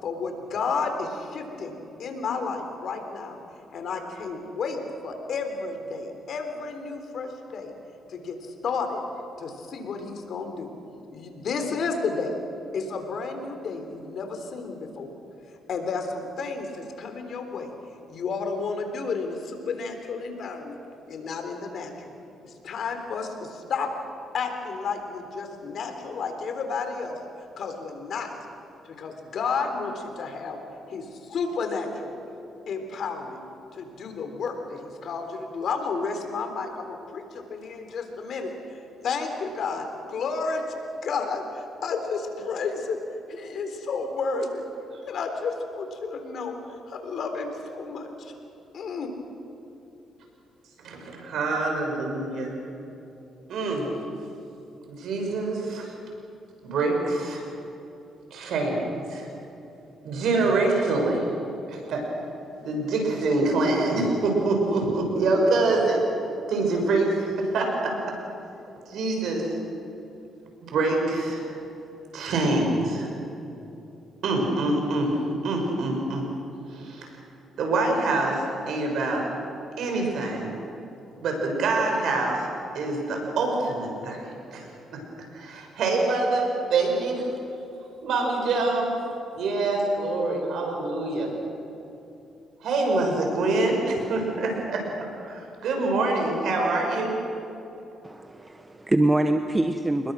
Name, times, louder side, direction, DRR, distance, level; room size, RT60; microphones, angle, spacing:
voice 1, 0.0-3.4 3.7-4.8 5.0-7.7 8.1-9.0 9.4-10.7 11.1-12.4 12.7-15.1 15.7-17.7 18.1-20.8 21.1-22.1 22.4-23.9 24.3-27.2 27.6-28.3 28.9-30.6 30.9-32.1 32.7-33.4 33.7-40.6 41.0-43.0 43.3-44.6 45.1-48.3 48.7-49.1, left 4 dB, 65° left, 5 dB, 3.7 m, -31 dB
voice 2, 50.8-52.6 53.5-54.1 54.9-55.9 56.6-57.4 58.3-59.3 60.0-61.3 61.7-62.0 62.6-66.0 66.5-67.9 68.9-69.6 70.6-71.5 72.1-73.1 74.2-76.3 76.7-77.2 77.6-79.2 79.8-80.5 81.2-82.5 82.7-85.0 85.3-87.3 88.0-88.9 89.3-91.3 92.6-94.8 95.2-97.1, right 2 dB, 75° right, 1 dB, 6.5 m, -25 dB
voice 3, 98.0-100.1, right 1 dB, 15° right, 7 dB, 1.1 m, -24 dB
28.5 x 21.0 x 6.4 m, 2.9 s
cardioid pair, 90°, 0 cm